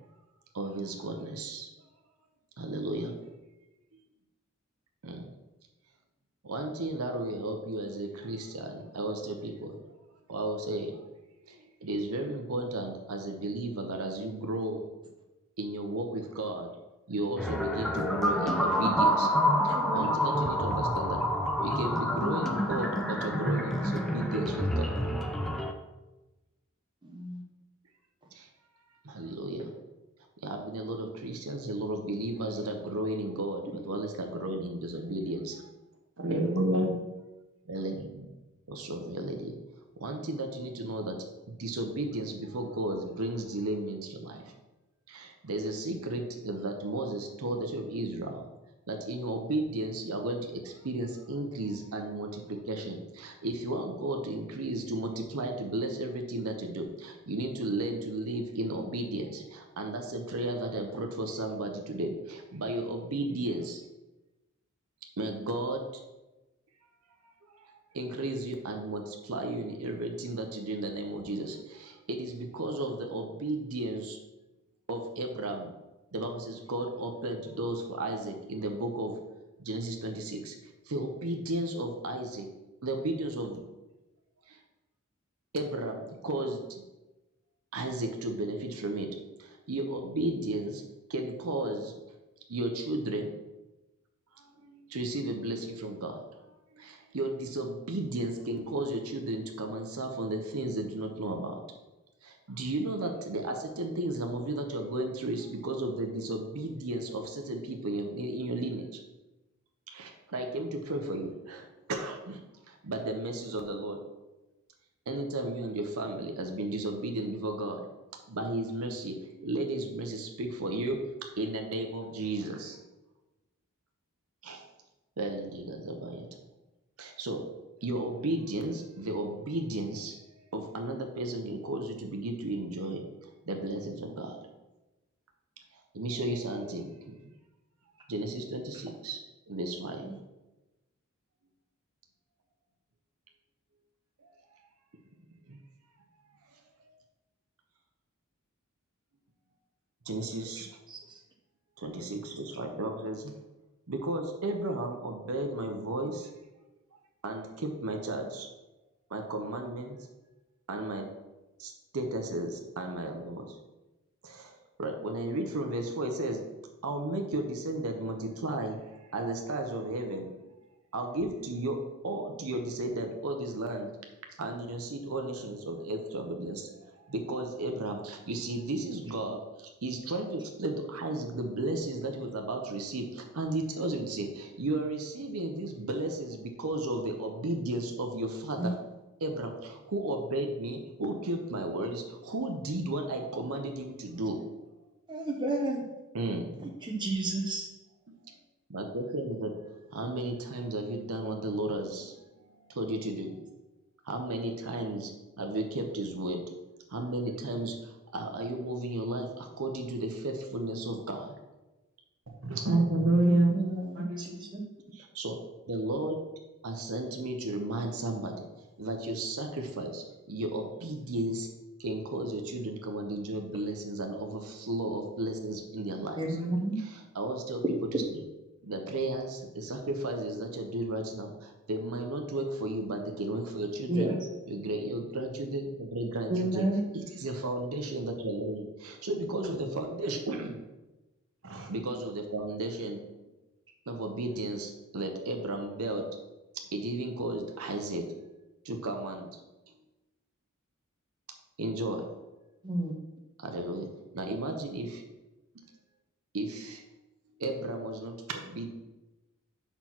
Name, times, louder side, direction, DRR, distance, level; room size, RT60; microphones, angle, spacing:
voice 1, 0.5-1.7 2.6-3.2 5.0-5.3 6.4-9.8 10.3-11.0 11.5-14.8 15.6-16.7 17.1-19.3 19.6-21.2 21.6-25.0 28.4-28.5 29.0-29.7 30.4-35.6 37.7-38.3 38.7-39.6 40.0-41.2 41.6-44.5 45.1-48.4 48.9-63.8 65.2-65.9 67.9-74.2 74.9-75.7 76.1-79.1 79.6-80.5 80.9-82.5 82.8-83.6 84.5-84.6 85.5-86.6 87.7-89.1 89.4-90.8 91.1-91.9 92.5-93.3 94.6-96.2 96.8-101.6 102.2-109.0 109.9-114.0 115.1-117.8 118.3-121.0 121.4-122.8 124.4-124.6 125.2-126.3 127.0-127.4 127.8-130.1 130.5-133.0 133.5-134.4 135.9-136.9 138.1-139.2 139.5-140.0 145.5-145.6 150.1-150.7 151.8-153.3 153.9-156.3 157.2-158.5 159.1-160.0 160.7-161.1 161.6-163.5 164.2-164.5 164.8-166.5 166.8-168.8 169.1-170.3 170.9-171.8 172.0-173.9 174.4-179.4 179.8-188.8 189.2-194.4 196.1-196.5 198.7-199.5 199.9-202.1 202.7-203.4 204.1-205.1 205.4-206.4 206.9-207.7 208.1-211.3 214.9-215.4 215.7-216.2 216.6-218.5 218.8-221.5 221.8-226.2 226.8-227.6 227.9-228.0 228.6-234.1 234.5-236.7 236.9-240.6 241.7-243.0 243.9-246.1 246.7-248.1 248.6-249.3 251.6-252.1 253.4-253.9 254.1-255.0 256.3-256.8 257.4-258.7, right 2 dB, 85° right, 4 dB, 0.8 m, -34 dB
sound 1, 17.4-25.7, equal, ahead, 0.5 m, -28 dB
voice 2, 19.7-20.1 27.0-27.4 140.0-140.2 150.9-151.2 188.6-188.7 195.1-195.8 196.8-197.7 213.2-214.6 226.2-226.8 233.9-234.2 236.3-236.8 252.6-252.9, right 2 dB, 20° right, 0 dB, 1.0 m, -31 dB
voice 3, 36.2-37.0 212.4-213.5 214.0-214.2 241.4-241.7, right 1 dB, 60° right, 2 dB, 1.2 m, -25 dB
5.5 x 4.5 x 6.0 m, 1.0 s
head